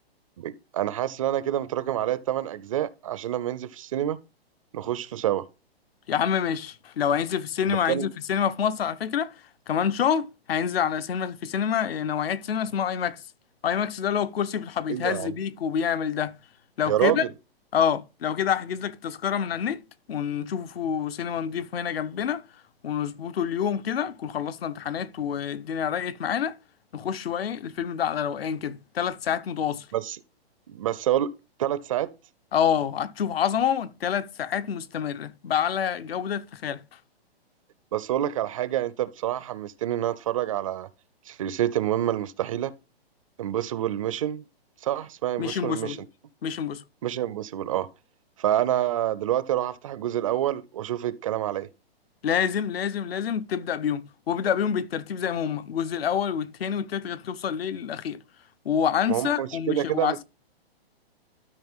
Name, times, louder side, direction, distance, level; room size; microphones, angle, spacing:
voice 1, 0.4-4.2 4.7-5.5 7.7-8.1 14.9-15.3 16.9-17.3 29.9-30.2 30.7-31.3 31.6-32.1 37.9-40.9 41.3-42.7 43.4-44.4 44.8-46.0 47.0-47.9 48.4-51.7 59.1-60.2, right 12 dB, 35° right, 0.4 m, -27 dB
voice 2, 6.1-9.3 9.7-13.2 13.6-16.4 16.8-17.2 17.7-19.8 20.1-22.4 22.8-26.6 26.9-29.9 32.5-36.8 45.4-46.0 46.4-46.8 52.2-58.2 58.6-60.2, left 8 dB, 70° left, 0.9 m, -27 dB
12.5 x 4.5 x 3.5 m
hypercardioid pair, 150°, 31 cm